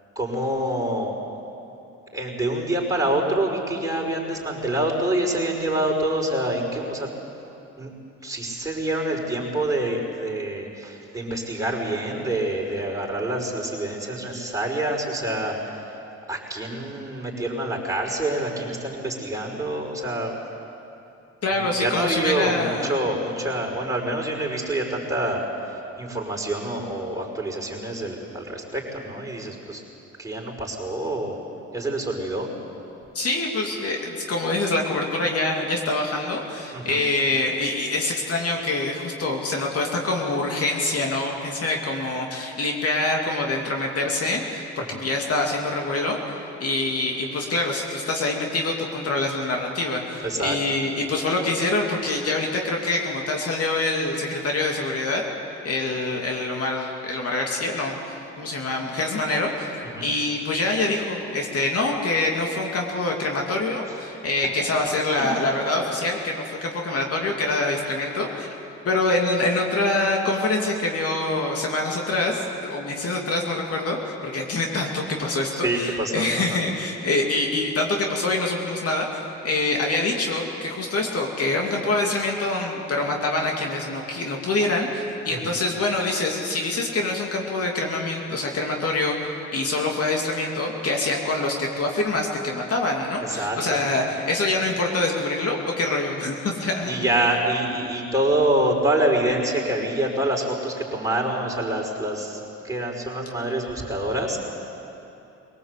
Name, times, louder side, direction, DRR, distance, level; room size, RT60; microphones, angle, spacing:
voice 1, 0.2-1.1 2.1-7.1 7.8-7.9 8.2-15.8 16.3-20.3 21.6-25.4 26.0-29.8 30.2-31.4 31.7-32.5 36.7-37.0 44.8-45.0 50.2-50.6 59.8-60.1 65.1-65.2 75.5-76.6 85.3-85.6 93.2-93.8 96.8-102.4 102.6-104.4, right 1 dB, 10° right, -1 dB, 5.5 m, -26 dB
voice 2, 21.4-22.9 33.1-46.2 46.6-57.9 58.4-68.5 68.8-96.9, left 2 dB, 50° left, 0 dB, 2.7 m, -25 dB
23.5 x 18.0 x 8.3 m, 2.8 s
cardioid pair, 90°, 30 cm